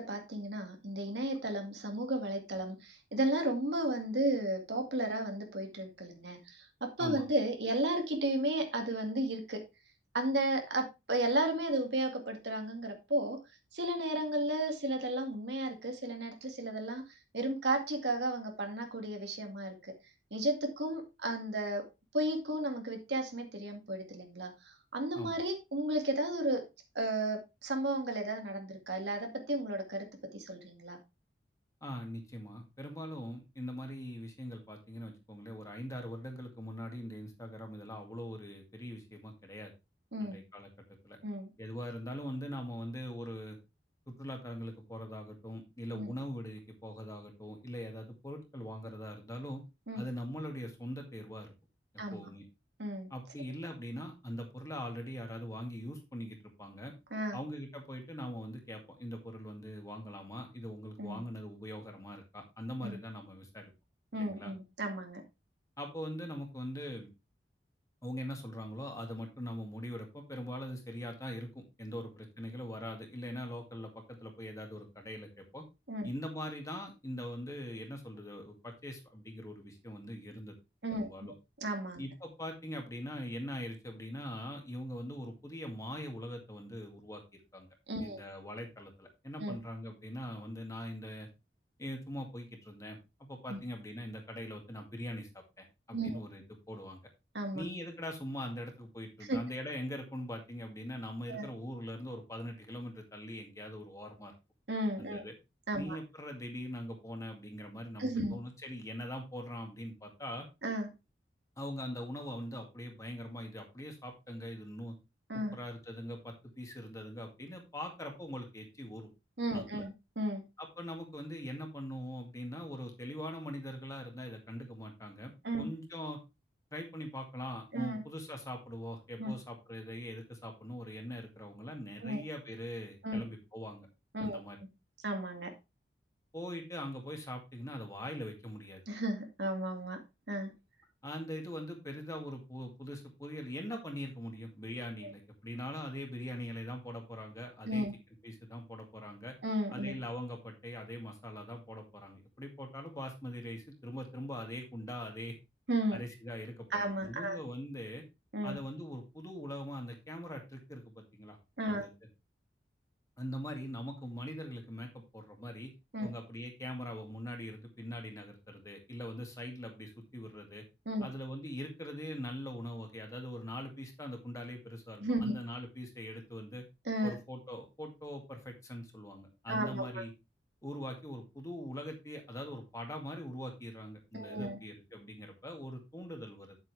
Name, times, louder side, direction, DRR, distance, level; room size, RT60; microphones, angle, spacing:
voice 1, 0.0-9.6 10.1-13.4 13.7-17.0 17.3-19.9 20.3-21.8 22.1-24.5 24.9-26.6 26.9-30.1 30.3-31.0 40.1-40.4 41.2-41.5 45.9-46.1 49.9-50.1 52.0-52.3 52.8-53.1 57.1-57.4 61.0-61.2 62.8-63.0 64.1-65.2 75.9-76.1 80.8-81.1 81.6-82.0 87.9-88.2 89.4-89.6 93.5-93.6 95.9-96.2 97.3-97.6 99.3-99.4 101.3-101.5 104.7-105.2 105.7-106.0 108.0-108.4 110.6-110.9 115.3-115.6 119.4-120.4 125.4-125.7 127.7-128.0 129.2-129.3 132.0-132.2 133.0-133.2 134.1-134.4 135.0-135.5 138.9-140.0 140.3-140.5 145.0-145.1 147.7-147.9 149.4-150.0 155.7-156.0 156.7-157.4 158.3-158.6 161.6-161.9 165.9-166.1 170.9-171.1 175.0-175.3 176.9-177.2 179.5-180.0 184.1-184.6, right 1 dB, 80° right, 4 dB, 2.2 m, -34 dB
voice 2, 31.8-39.7 40.2-40.7 41.0-41.2 41.6-43.6 44.1-49.6 49.9-51.5 52.1-52.5 53.1-56.9 57.3-63.7 64.1-64.5 65.8-67.1 68.0-75.7 76.0-80.6 80.9-81.3 82.0-87.2 87.5-87.7 88.0-91.3 91.8-95.3 95.6-97.0 97.5-104.3 105.0-105.3 105.8-110.5 111.6-115.0 115.3-119.1 119.5-119.9 120.6-126.2 126.7-133.9 134.2-134.6 136.3-138.8 141.0-147.9 148.2-149.4 149.7-155.4 155.9-158.0 158.4-161.4 161.7-161.9 163.2-165.7 166.0-170.6 171.0-176.6 177.0-180.1 180.6-186.6, equal, 20° left, 3 dB, 2.1 m, -42 dB
8.6 x 8.0 x 3.4 m, 0.24 s
head